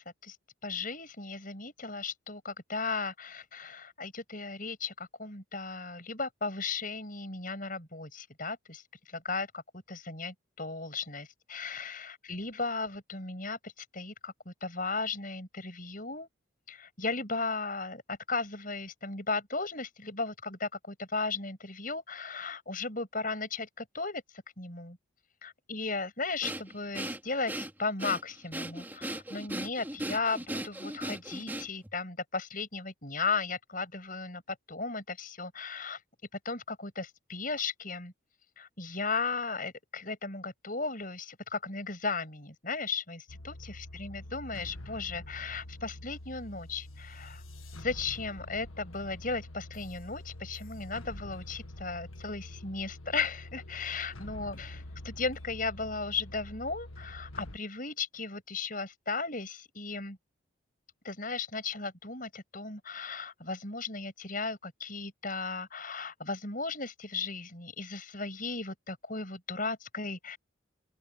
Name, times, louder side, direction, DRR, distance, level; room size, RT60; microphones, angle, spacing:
voice 1, 0.6-8.8 9.1-9.6 9.9-16.3 16.7-24.2 24.6-25.0 25.4-36.0 36.4-38.1 38.6-47.4 47.8-60.2 61.0-70.4, left 4 dB, 40° left, 7.7 m, -36 dB
Breathing, 26.4-31.9, right 1 dB, 10° right, 2.5 m, -38 dB
sound 1, 43.3-57.6, left 1 dB, 90° left, 2.0 m, -46 dB
open air
head